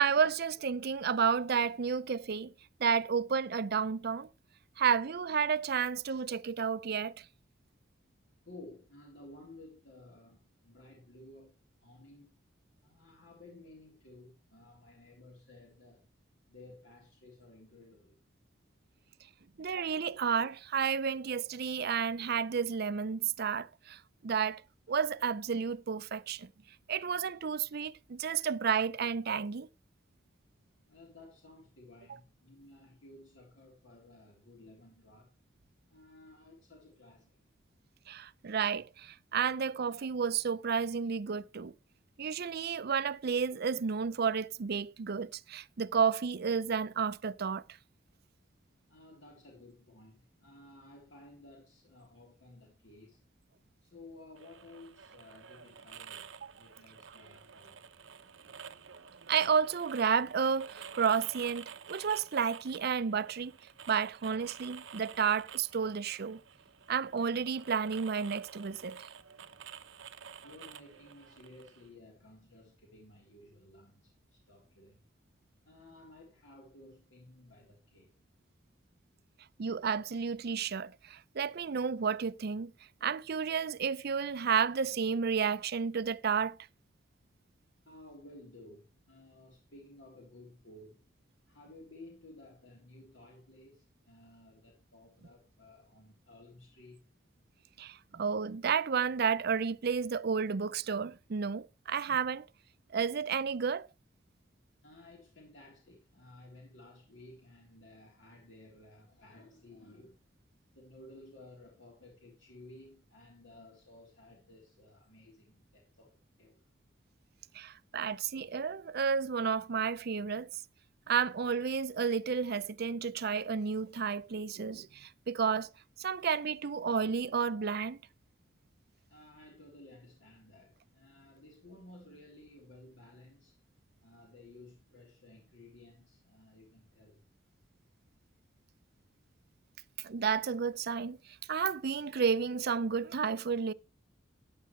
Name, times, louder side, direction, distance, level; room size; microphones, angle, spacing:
voice 1, 0.0-2.5 2.8-4.3 4.8-7.1 19.6-24.6 24.9-26.5 26.9-29.7 38.1-41.7 42.2-47.6 59.3-63.5 63.9-66.4 66.9-69.0 79.6-82.7 83.0-86.6 97.8-102.5 102.9-103.9 117.5-120.5 121.1-125.7 126.0-128.0 140.0-141.2 141.5-143.7, right 6 dB, 55° right, 0.5 m, -31 dB
voice 2, 8.4-12.3 12.8-16.1 16.5-18.2 20.1-20.2 30.9-35.3 35.9-37.4 48.9-53.2 53.8-57.9 70.4-75.0 75.7-78.1 87.9-91.0 91.5-97.0 104.8-110.2 110.7-116.6 129.1-133.6 134.0-137.2, left 2 dB, 75° left, 3.5 m, -55 dB
sound 1, 54.4-71.9, right 7 dB, 90° right, 0.8 m, -51 dB
14.5 x 9.4 x 3.2 m
head